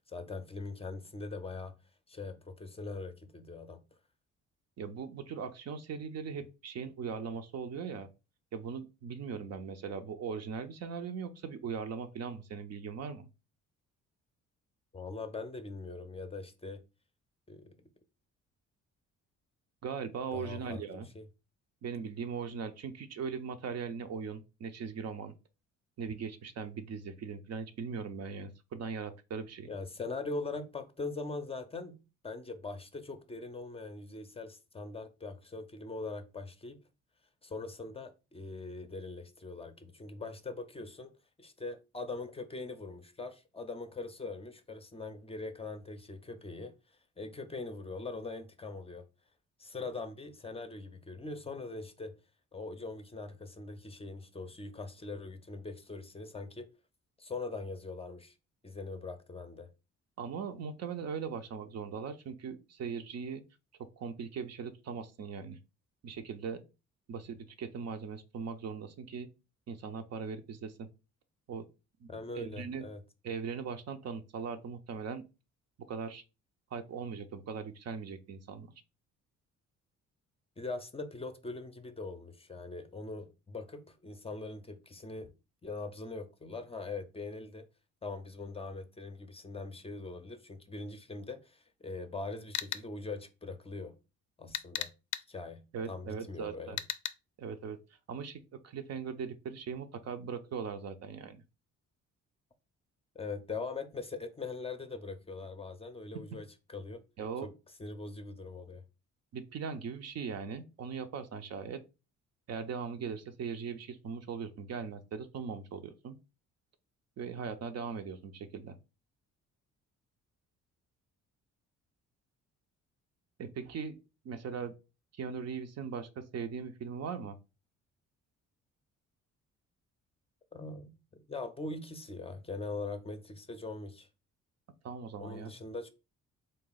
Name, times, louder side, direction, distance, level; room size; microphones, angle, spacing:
voice 1, 0.1-1.7 2.1-3.8 14.9-16.8 17.5-17.8 20.3-21.2 29.6-32.0 32.2-36.8 37.4-41.1 41.4-46.7 47.2-49.0 49.6-52.2 52.5-56.7 57.2-58.3 58.6-59.7 72.1-73.0 80.6-85.3 85.6-87.7 88.0-93.9 94.4-94.9 95.3-96.8 103.1-107.0 107.4-107.5 107.8-108.8 130.5-134.1 135.2-135.9, left 3 dB, 20° left, 0.5 m, -42 dB
voice 2, 4.8-8.1 8.5-13.3 19.8-21.1 21.8-25.3 26.0-29.7 60.2-63.4 64.0-65.6 66.0-66.6 67.1-69.3 69.7-70.9 71.5-71.7 72.0-72.1 72.3-72.8 73.2-75.2 75.9-76.2 76.7-78.7 95.7-96.8 97.4-97.8 98.1-101.4 107.2-107.5 109.3-111.8 112.5-116.2 117.2-118.8 123.4-124.0 124.2-124.7 125.2-127.4 134.8-135.5, right 6 dB, 60° right, 0.6 m, -39 dB
sound 1, 92.5-92.8 94.5-95.2 96.8-97.1, left 12 dB, 80° left, 0.4 m, -35 dB
3.8 x 2.3 x 3.9 m
cardioid pair, 90°, 30 cm